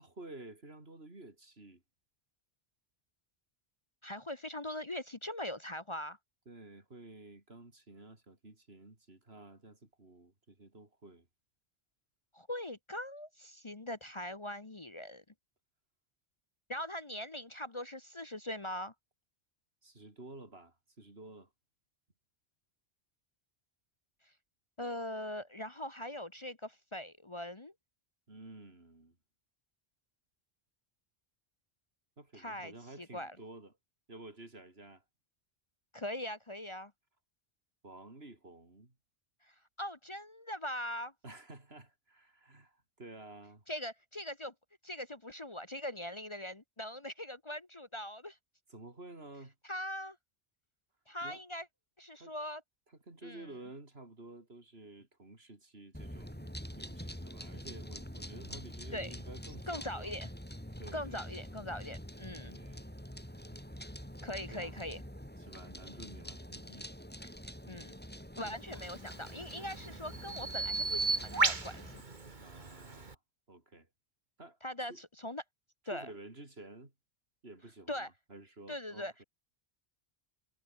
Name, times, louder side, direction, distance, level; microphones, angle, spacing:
voice 1, 0.0-1.8 6.5-11.3 19.8-21.5 28.3-29.2 32.2-33.7 34.1-35.0 37.8-39.0 41.2-43.7 48.7-49.6 51.2-51.4 52.2-52.3 52.9-60.2 60.8-61.2 62.5-62.9 63.3-63.8 64.5-64.8 65.4-66.9 68.5-68.6 72.4-73.2 73.5-73.9 74.4-75.0 75.9-76.9 77.4-79.2, right 2 dB, 65° right, 4.6 m, -52 dB
voice 2, 4.0-6.2 12.3-15.2 16.7-18.9 24.8-27.7 32.4-33.4 35.9-36.9 39.4-41.1 43.7-44.5 44.8-48.4 49.6-50.2 51.1-51.6 52.0-52.6 53.2-53.4 58.9-59.1 59.7-60.3 60.9-62.6 64.2-65.0 67.2-67.3 67.7-68.0 68.4-71.9 74.6-75.4 75.9-76.1 77.9-78.1 78.7-79.2, left 1 dB, 30° left, 1.1 m, -41 dB
sound 1, 55.9-72.0, equal, 10° left, 6.8 m, -46 dB
Bird vocalization bird call bird song, 68.9-73.2, right 3 dB, 45° right, 2.0 m, -35 dB
omnidirectional pair, 1.1 m